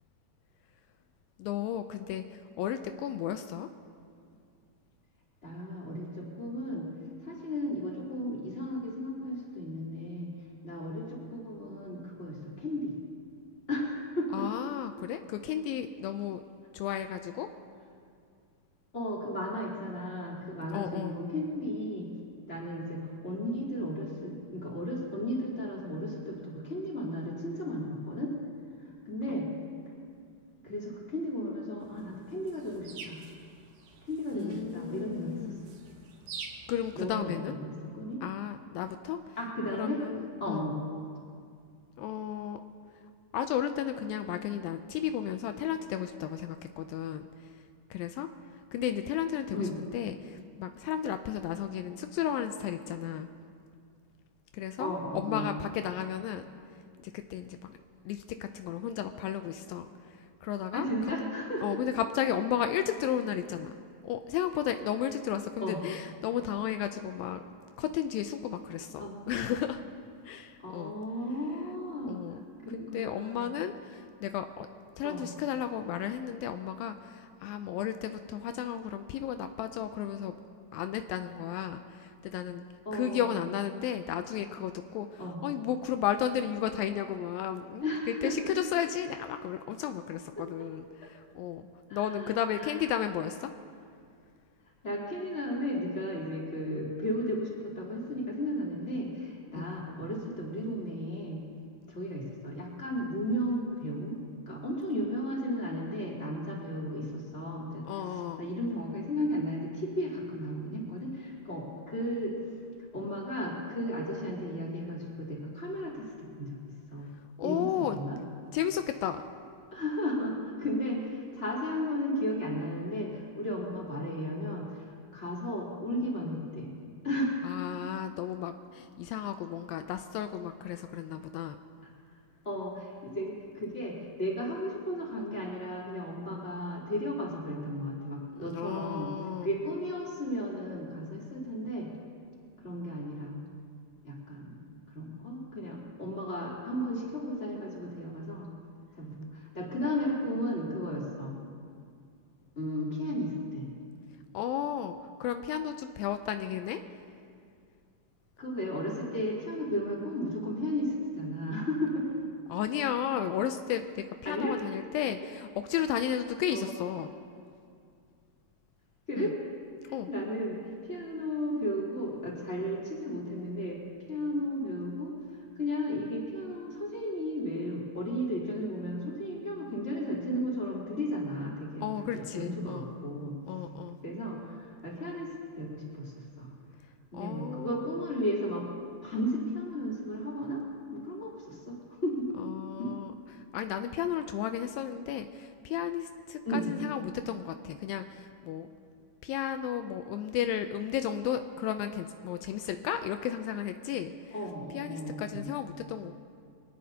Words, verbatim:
너 근데 어릴 때 꿈 뭐였어? 나 어릴 적 꿈은 사실은 이거 조금 이상하게 생각할 수도 있는데 나 어릴 적 꿈은 그거였어. 캔디. 아, 그래? 그 캔디 너무 좋아해가지고? 어, 그 만화 있잖아. 그 어, 만화 주인공 어. 캔디. 나는 이제 언니들 어렸을, 그러니까 어렸, 언니들 따라서 어렸을 때부터 그 캔디 만화를 진짜 많이 봤거든? 근데 그래서 그 캔디 보면서 아, 나도 캔디가 되고 싶다. 캔디가 되고 싶다. 뭐 이런 생각 음, 했었어. 그럼 그 너는 어떤 다음에는? 거였어, 꿈이? 아, 나부터? 아, 그 다음에? 그러면, 어, 어, 아주 어릴 때는 그냥 막연히 나 티비 보면서 탤런트 되고 싶다고 생각했거든. 그래서, 근데 이제 탤런트는 되고 응, 싶은데, 막 사람들 앞에서 나서기에는 쑥스러워하는 스타일 있잖아. 어, 그래서 엄마가 어. 밖에 나가면은, 이제 그때 이제 막 립스틱 같은 걸 혼자 막 바르고 있어. 아, 그러다가, 갑, 진짜? 어, 근데 갑자기 엄마가 일찍 들어오는 날 있잖아. 어, 생각보다 너무 일찍 들어왔어. 근데 어, 너무 당황해가지고 막 커튼 뒤에 숨고 막 그랬어. 어, 어, 어. 어. 근데 그랬구나. 엄마는 내가 어, 탤런트 어, 시켜달라고 말을 했는데 엄마가 아, 뭐 어릴 때부터 화장하고 그럼 피부가 나빠져. 그러면서 안 했다는 거야. 근데 나는 어, 그 기억은 안 어, 나는데 나중에 그거 듣고 아니 어. 뭐 그런 말도 안 되는 이유가 다 있냐고 막 응? 그때 시켜줬어야지 내가 막 그러- 엄청 막 그랬었거든. 어, 너는 그 다음에 캔디 다음에 뭐였어? 야, 캔디 나는데 네가 이제 그 배우 되고 싶었다고 했으니까 생각났는데 나 어렸을 때 우리 동네에 저기가 있었어. 약간 무명 배우? 그러니까 엄청 유명하지는 않은데 남자 배우 있었어. 아무튼 어, 나 어, 이름 정확하게 생각이 안 나는데 티비에 가끔 나오긴 했거든. 어, 그 엄마가 그 아저씨한테 이야기해가지고 내가 카메라 테스트 본 적이 있어. 일곱 오, 살인가? 재밌었겠다. 근데 자세한 거는 기억이 안 나는데 우리 엄마 말에 의하면 가서 울기만 했대. 아, 너무 막 이상하고 뭔가 낯설고 막 그래서 그랬나 보다. 어, 이제 그게 내가 하고 싶어서 간 게 아니라 그냥 엄마가 데려가서 그랬던 것 같아. 막 너처럼 그게 어, 꿈이었으면은 가서 했을 텐데 그런 게 아니라 약간 그런 거? 그냥 엄마가 한번 시켜보자 해가지고 데려가서 잘못했다. 나 그 다음에 꿈은 그거였어. 음, 피아니스트. 어, 그럼 피아노 좀 배웠다는 얘기네? 그 왜 어렸을 때 피아노 배우면 꼭 무조건 피아니스트잖아. 아니야. 어렸을 때 내가 피아노가 아니야? 다닐 때 억지로 다니는 애들도 꽤 어, 있었어. 그래? 응. 어. 나는 피아노 배우고 나 잘 치지 못했는데 피아노 배우고 그냥 이게 피아노 선생님이 왜 어린이들 입장에서 보면 선생님 피아노 굉장히 잘 치는 것처럼 들리잖아. 되게 어, 자기 그렇지. 연주도 어. 그렇고. 어, 어. 그래서 나 피아니스트 되고 싶었었어. 근데 뭐 그거 어. 꿈을 위해서 막 밤새 피아노 연습을 하거나 뭐 그런 거 없었어. 어. 아니 나는 피아노를 좋아하긴 했었는데 피아니스트까지는 응. 생각 못 했던 것 같아. 그냥 뭐 피아노 뭐 음대를 음대 정도 그러면 괜- 뭐 재밌을까? 이렇게 상상은 했지. 어, 어. 피아니스트까지는 생각 못 했던 거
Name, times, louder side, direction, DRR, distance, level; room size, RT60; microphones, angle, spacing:
voice 1, 1.4-3.7 14.3-16.4 16.7-17.5 20.7-21.2 29.3-29.4 34.3-35.6 36.7-37.6 38.2-39.2 39.7-40.6 42.0-42.6 43.3-47.3 47.9-48.3 48.7-53.3 54.5-56.4 57.0-57.7 58.1-59.9 60.4-60.9 61.6-63.7 64.0-67.4 67.8-69.8 70.3-71.0 72.1-72.4 72.7-74.7 75.0-80.3 80.7-82.6 82.9-87.9 88.2-93.5 99.5-99.7 107.8-108.4 117.4-118.0 118.5-119.2 127.4-131.6 138.4-139.5 154.3-156.8 162.5-167.2 169.2-169.3 169.9-170.1 181.8-182.9 183.5-184.0 187.1-187.9 192.4-193.1 193.5-198.7 199.2-204.3 204.7-206.1, left 10 dB, 85° left, 8 dB, 2.3 m, -33 dB
voice 2, 5.4-6.9 7.2-10.3 10.6-12.9 13.7-14.4 18.9-22.1 22.5-28.3 29.1-29.5 30.6-33.2 34.0-35.6 36.9-38.2 39.4-40.0 40.4-40.8 49.5-49.8 54.8-55.5 60.7-61.8 65.6-65.8 69.0-69.2 70.6-72.2 72.6-73.5 75.0-75.3 82.9-83.5 85.2-85.4 87.8-88.5 90.4-90.5 91.9-92.7 94.8-101.4 101.9-104.2 104.5-112.4 112.9-116.6 116.9-117.1 117.4-118.2 119.7-124.8 125.1-126.7 127.0-127.4 132.4-139.1 139.4-141.9 142.6-143.4 144.0-148.5 149.0-151.4 152.6-153.7 158.4-162.2 164.2-164.7 166.5-166.7 169.1-169.4 169.8-183.4 184.0-186.5 187.1-188.7 189.0-190.6 190.9-192.3 192.8-193.0 196.5-196.7 204.3-205.5, equal, 20° left, -6 dB, 3.5 m, -34 dB
sound 1, 31.8-37.0, right 5 dB, 85° right, 3.2 m, -48 dB
24.0 x 19.5 x 2.8 m, 2.3 s
omnidirectional pair, 4.1 m